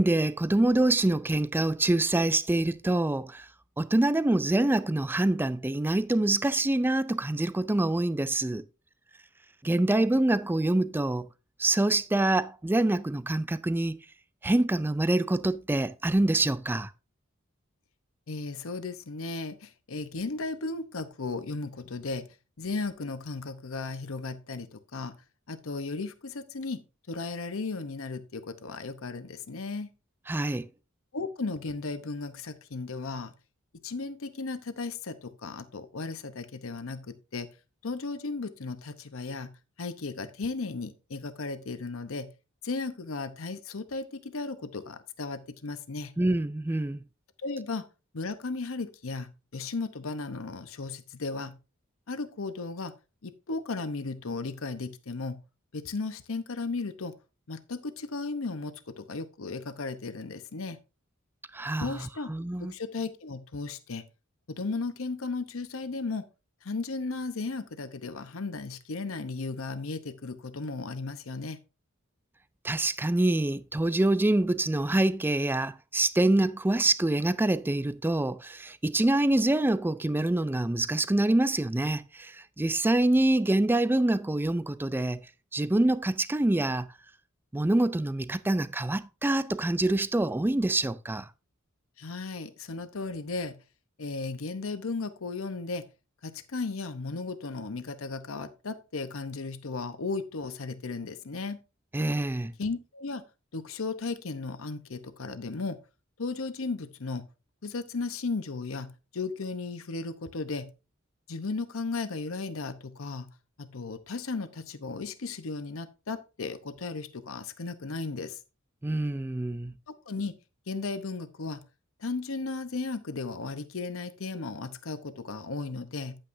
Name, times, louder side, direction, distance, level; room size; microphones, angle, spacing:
voice 1, 0.0-3.5 3.8-8.7 9.6-11.3 11.6-14.0 14.4-16.9 30.3-30.7 46.2-47.0 61.5-61.9 62.3-62.7 72.6-85.2 85.5-86.9 87.5-91.3 101.9-102.5 118.8-119.7, right 2 dB, 10° right, 0.3 m, -26 dB
voice 2, 18.3-22.2 22.6-25.1 25.5-29.9 31.1-33.3 33.8-37.5 37.8-39.5 39.8-42.3 42.6-46.1 47.4-47.8 48.1-51.6 52.1-52.9 53.2-55.4 55.7-57.2 57.5-60.8 61.8-62.3 62.6-64.0 64.5-66.3 66.6-71.6 92.0-93.6 94.0-95.9 96.2-101.6 102.6-103.2 103.5-105.8 106.2-107.2 107.6-110.7 111.3-113.3 113.6-118.4 119.9-120.3 120.7-121.6 122.0-126.2, left 3 dB, 75° left, 0.8 m, -35 dB
10.0 x 8.7 x 2.6 m
head